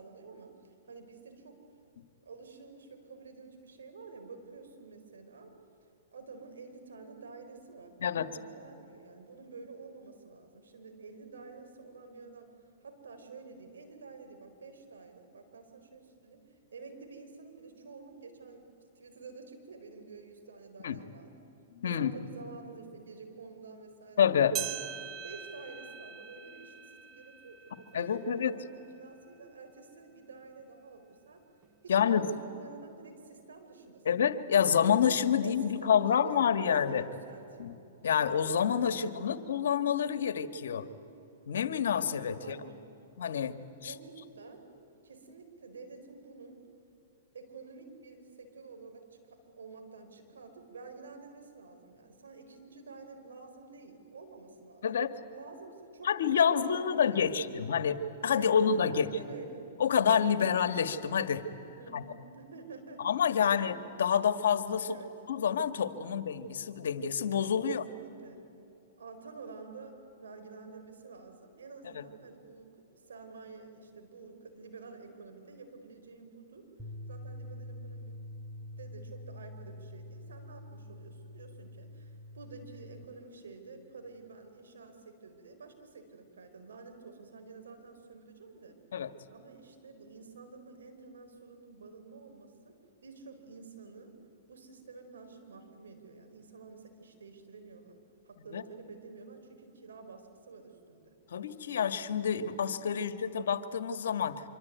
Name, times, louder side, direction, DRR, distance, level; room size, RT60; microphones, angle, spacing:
voice 1, 0.0-1.6 2.2-5.5 6.1-12.5 12.8-18.7 18.9-21.5 21.8-24.6 25.2-31.4 31.8-34.0 35.4-37.8 38.9-39.2 42.4-42.8 43.8-44.7 45.0-46.6 47.3-57.8 58.3-59.7 61.8-63.1 63.4-63.6 64.8-65.1 67.7-68.5 69.0-76.7 77.1-78.2 78.8-88.8 89.3-94.1 94.5-98.0 98.2-101.2 102.9-103.2, right 4 dB, 85° right, 6 dB, 4.4 m, -50 dB
voice 2, 21.8-22.1 24.2-24.5 27.9-28.6 31.9-32.3 34.0-37.0 37.6-37.7 38.0-40.8 41.5-42.5 43.2-43.9 54.8-55.1 56.0-58.0 58.2-59.1 59.8-61.4 61.9-62.0 63.0-64.9 65.3-67.8 71.9-72.0 88.9-89.1 98.5-98.6 101.3-104.4, left 7 dB, 75° left, 11 dB, 1.6 m, -28 dB
sound 1, 24.5-29.2 29.7-29.8 30.6-30.7 31.6-31.7, right 10 dB, 30° right, 1.1 m, -43 dB
sound 2, 76.8-83.1, left 1 dB, ahead, 2.3 m, -46 dB
25.5 x 24.5 x 9.4 m, 3.0 s
hypercardioid pair, 130°, 0 cm